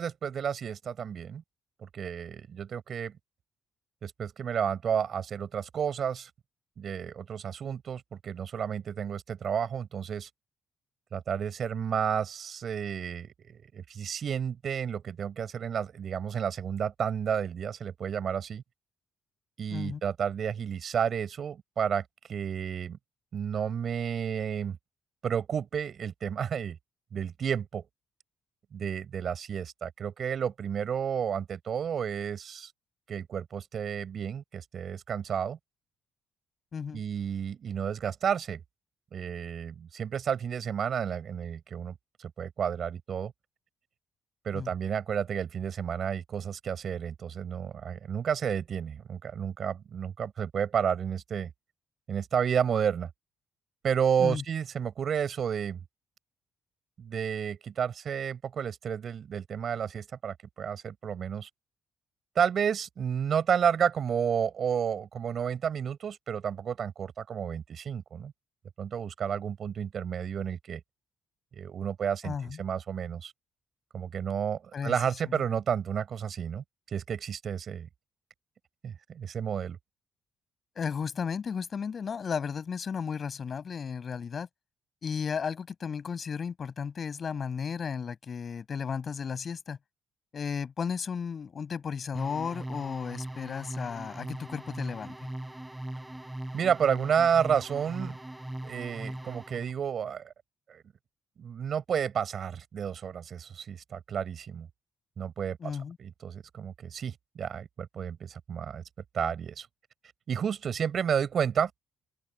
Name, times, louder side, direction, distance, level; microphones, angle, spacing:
voice 1, 0.0-1.4 1.8-3.2 4.0-6.3 6.8-10.3 11.1-18.6 19.6-22.0 22.3-23.0 23.3-24.8 25.2-26.8 27.1-27.8 28.7-32.7 33.1-35.6 36.9-38.6 39.1-41.9 42.2-43.3 44.5-51.5 52.1-53.1 53.8-55.8 57.0-61.5 62.4-68.3 68.8-70.8 71.5-73.3 73.9-76.6 76.9-77.9 78.8-79.8 96.5-98.2 98.6-100.3 100.7-100.8 101.4-104.7 105.2-105.7 106.0-108.8 109.1-109.7 110.3-111.7, right 8 dB, 60° right, 7.0 m, -31 dB
voice 2, 19.7-20.0 36.7-37.0 44.5-44.7 54.2-54.4 72.2-72.6 74.7-75.0 75.2-75.4 80.8-84.5 85.0-89.8 90.3-95.1 105.6-106.0, left 6 dB, 50° left, 6.3 m, -34 dB
sound 1, 92.1-99.7, right 1 dB, 10° right, 4.0 m, -39 dB
supercardioid pair, 55°, 0 cm